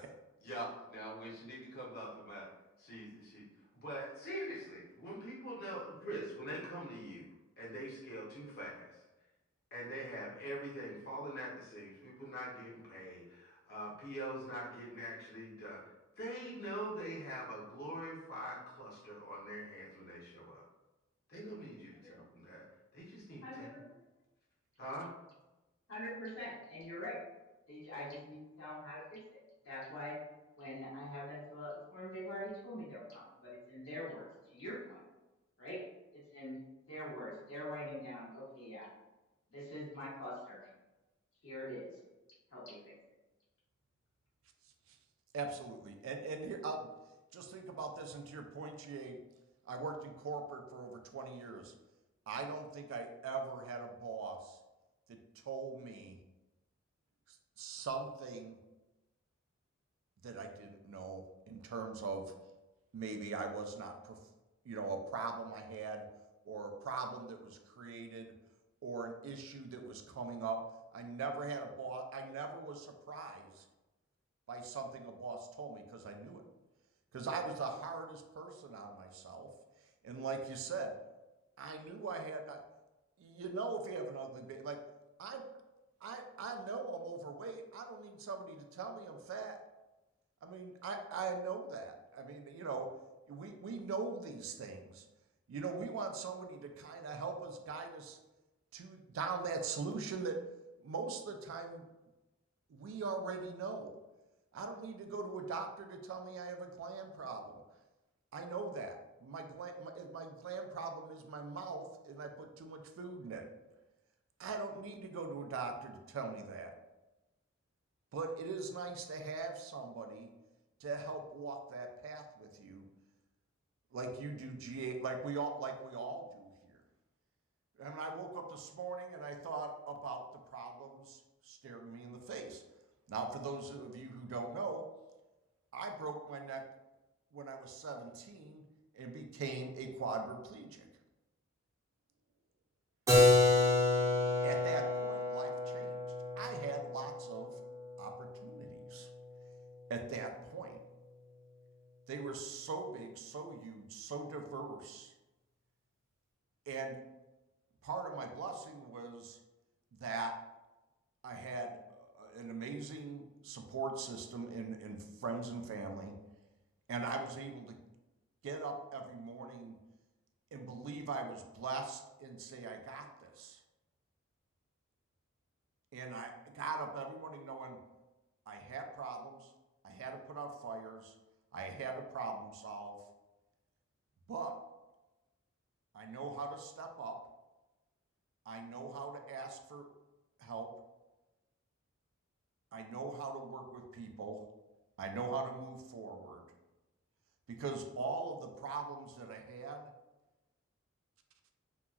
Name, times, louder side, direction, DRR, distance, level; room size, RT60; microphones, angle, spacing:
voice 1, 0.4-2.5 2.8-3.5 3.7-9.0 9.7-15.8 16.2-20.6 21.3-22.7 22.9-23.8 24.8-25.1, right 1 dB, 50° left, -4 dB, 0.7 m, -44 dB
voice 2, 23.4-24.0 25.9-27.2 27.7-30.2 30.5-35.0 35.6-35.9 36.1-36.6 36.9-38.9 39.5-40.7 41.4-42.0 42.5-42.8, left 1 dB, 75° left, -7 dB, 1.1 m, -45 dB
voice 3, 45.3-46.9 47.3-49.2 49.7-51.7 52.3-54.6 55.1-55.2 55.5-56.2 57.3-58.6 60.2-62.3 62.9-64.2 64.7-66.1 66.5-68.3 68.8-70.6 70.9-73.6 74.5-76.4 77.1-79.5 80.0-81.0 81.6-82.6 83.2-84.8 85.2-85.5 86.0-89.6 90.4-92.9 93.3-95.0 95.5-98.2 98.7-100.5 100.8-101.8 102.7-103.9 104.5-107.6 108.3-113.5 114.4-116.7 118.1-120.3 120.8-122.9 123.9-126.7 127.8-130.2 130.5-132.6 133.1-134.9 135.7-136.6 137.3-138.6 138.9-140.9 144.4-146.0 146.4-147.6 148.0-149.1 149.9-150.8 152.1-155.1 156.7-157.0 157.8-159.4 159.9-160.4 161.2-166.2 166.9-167.8 168.4-169.7 170.5-173.6 175.9-177.8 178.5-179.5 179.8-181.1 181.5-183.0 184.3-184.6 185.9-187.2 188.5-189.9 190.4-190.7 192.7-194.4 195.0-196.4 197.5-199.9, right 4 dB, 85° right, 5 dB, 0.3 m, -42 dB
Keyboard (musical), 143.1-148.7, left 2 dB, 15° right, 0.5 m, -30 dB
2.8 x 2.2 x 2.3 m, 1.0 s
head